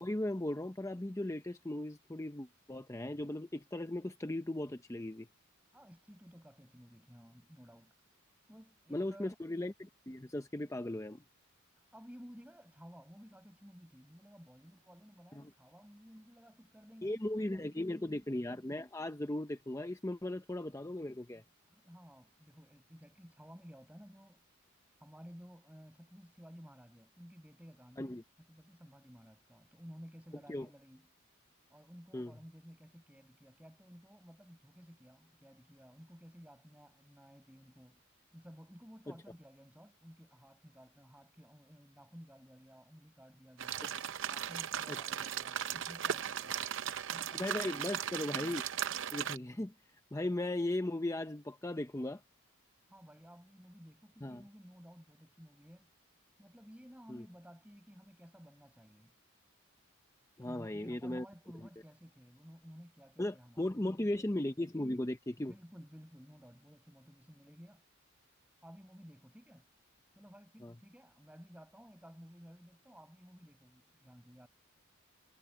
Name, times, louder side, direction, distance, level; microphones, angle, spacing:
voice 1, 0.0-5.3 8.9-11.2 15.3-15.5 17.0-21.4 28.0-28.2 30.5-30.7 32.1-32.3 43.8-43.9 44.9-45.0 47.3-48.6 49.1-49.7 50.1-52.2 54.2-54.4 57.1-57.2 60.4-61.2 63.2-65.5 70.6-70.7, left 1 dB, 15° left, 0.7 m, -37 dB
voice 2, 5.7-7.9 8.5-9.4 11.8-18.2 21.3-24.4 25.0-31.1 31.7-38.0 38.3-43.9 44.3-46.7 47.1-48.2 52.9-55.9 56.4-59.1 60.4-63.9 65.4-67.8 68.6-69.7 70.2-74.5, equal, 5° right, 7.3 m, -55 dB
sound 1, 43.6-49.4, right 9 dB, 60° right, 0.7 m, -37 dB
head